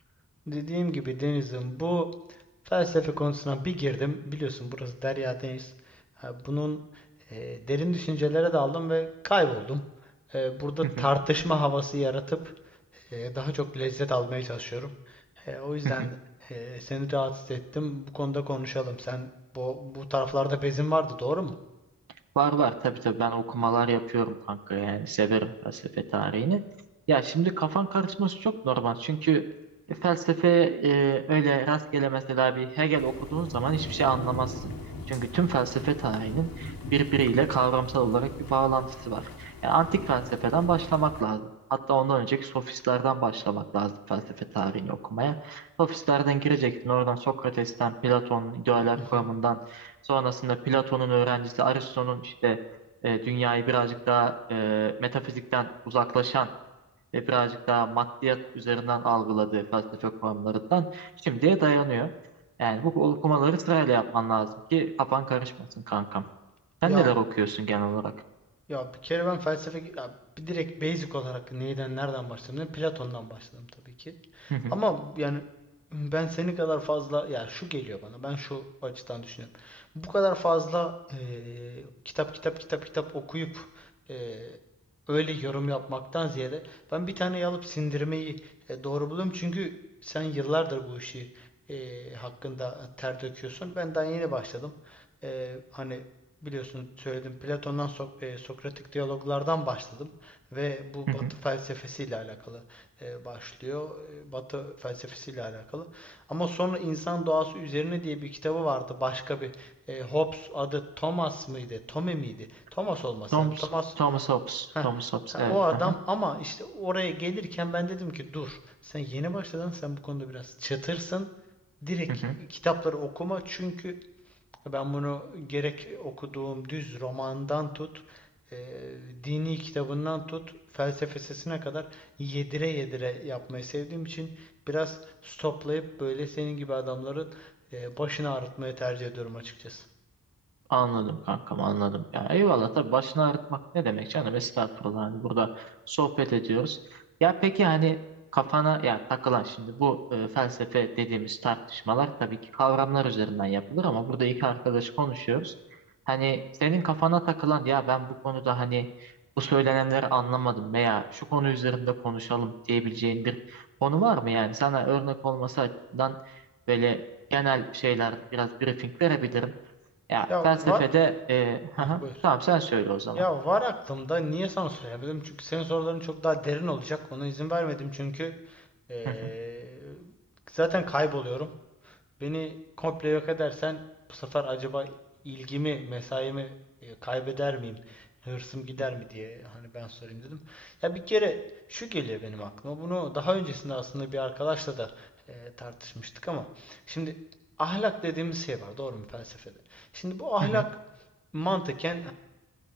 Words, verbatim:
Dediğim gibi Deniz'im, bu felsefe konusuna bir girdim. Biliyorsun burası Derya Deniz. Ha, bunun e, derin düşüncelere daldım ve kayboldum. E, burada tartışma havası yaratıp e, daha çok lezzet almaya çalışıyorum. E, o yüzden e, seni rahatsız ettim. Bu konuda konuşalım. Sen bu, bu taraflarda bezin vardı, doğru mu? Var var, tabii tabii, ben okumalar yapıyorum kanka, yani severim felsefe tarihini. Ya şimdi kafan karışması çok normal, çünkü felsefe e, öyle rastgele mesela bir Hegel okuduğun zaman hiçbir şey anlamazsın. Çünkü tüm felsefe tarihinin birbiriyle kavramsal olarak bir bağlantısı var. Yani antik felsefeden başlamak lazım. Hatta ondan önceki sofistlerden başlamak lazım felsefe tarihini okumaya. Sofistlerden gireceksin, oradan Sokrates'ten, Platon'un idealer kuramından, sonrasında Platon'un öğrencisi Aristo'nun işte e, dünyayı birazcık daha e, metafizikten uzaklaşan ve birazcık daha maddiyat üzerinden algıladığı felsefe kuramlarından şimdiye dayanıyor. Yani bu okumaları sırayla yapman lazım ki kafan karışmasın kankam. Sen neler Ya okuyorsun genel olarak? Ya bir kere ben felsefe ya bir direkt basic olarak neyden nereden başladım? Platon'dan başladım tabii ki. Hı hı. Ama yani ben senin kadar fazla, ya şu geliyor bana. Ben şu açıdan düşünüyorum. Bu kadar fazla eee, kitap kitap kitap kitap okuyup eee, öyle yorum yapmaktan ziyade ben bir tane alıp sindirmeyi e, doğru buluyorum. Çünkü sen yıllardır bu işi e, hakkında ter döküyorsun. Ben daha yeni başladım. E, hani biliyorsun, söyledim, Platon'dan Sok- e, Sokratik diyaloglardan başladım ve bu Hı hı. Batı felsefesiyle alakalı e, başlıyor. E, Batı felsefesiyle alakalı. Ama sonra İnsan Doğası Üzerine diye bir kitabı vardı. Başka bir e, Hobbes, adı Thomas mıydı? Tome miydi? Thomas olması lazım. Thomas, Thomas. Thomas Hobbes. Heh, Thomas Hobbes, o evet. Hı hı. adam, ama işte oraya gelirken ben dedim ki dur, sen yeni başladın, sen bu konuda biraz çıtırsın, Hı direkt hı. kitapları okuma. Çünkü ben bunu gerek okuduğum düz romandan tut, e, dini kitabından tut, felsefesine kadar yedire yedire yapmayı sevdiğim için biraz stoplayıp böyle senin gibi adamların e, başını ağrıtmayı tercih ediyorum açıkçası. Anladım kankam, anladım. Ya eyvallah, tabii başını ağrıtmak ne demek canım, estağfurullah, hani burada sohbet ediyoruz. Ya peki hani kafana ya takılan şimdi bu e, felsefe dediğimiz tartışmalar tabii ki kavramlar üzerinden yapılır, ama burada iki arkadaş konuşuyoruz. Hani senin kafana takılan, ya ben bu konuda hani bu söylenenleri anlamadım veya şu konu üzerinde konuşalım diyebileceğin bir konu var mı? Yani sana örnek olması açısından böyle genel şeyler, biraz briefing verebilirim. Ya Ya var. felsefede e, hı Heh, hı. buyur. Tamam, sen söyle o zaman. Ya var aklımda. Niye sana söylemedim? Çünkü senin soruların çok daha derin olacak. Ona izin vermedim çünkü Hı hı. eee, zaten kayboluyorum. Beni komple yok edersen bu sefer acaba ilgimi, mesaimi e, kaybeder miyim? Hırsım gider mi diye hani ben sorayım dedim. Ya bir kere şu geliyor benim aklıma. Bunu daha öncesinde aslında bir arkadaşla da e, tartışmıştık ama şimdi ahlak dediğimiz şey var, doğru mu, felsefede? Şimdi bu Hı hı. ahlak mantıken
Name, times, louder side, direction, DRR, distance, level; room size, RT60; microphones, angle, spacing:
voice 1, 0.5-2.4 2.6-12.5 12.9-16.2 16.4-19.3 19.5-21.5 49.0-49.2 66.8-67.1 68.7-75.4 75.9-81.9 82.1-84.6 85.1-89.7 90.0-96.0 96.4-113.9 114.7-115.0 115.3-121.3 121.8-123.9 124.6-130.4 130.7-135.0 135.2-139.8 170.3-170.8 171.8-172.1 173.1-180.1 180.5-181.5 181.8-183.8 184.1-184.9 185.2-186.5 186.8-191.4 191.7-197.1 197.6-200.6 201.3-202.1, equal, 5° left, 7 dB, 0.9 m, -32 dB
voice 2, 22.4-25.8 26.1-26.6 27.1-29.4 29.9-34.7 35.1-41.4 41.7-44.2 44.5-52.6 53.0-56.5 57.1-62.1 62.6-66.3 66.8-68.1 74.5-74.8 101.1-101.3 113.3-113.7 114.0-115.1 115.4-115.6 115.9-116.0 122.1-122.4 140.7-148.0 148.3-155.5 156.1-166.3 166.7-167.0 167.3-169.5 170.1-173.2 179.0-179.3 200.4-200.6, right 7 dB, 80° right, 9 dB, 0.6 m, -26 dB
sound 1, 33.0-41.2, left 2 dB, 75° left, 1.0 m, -39 dB
13.5 x 5.0 x 5.7 m, 1.0 s
wide cardioid pair, 50°, 36 cm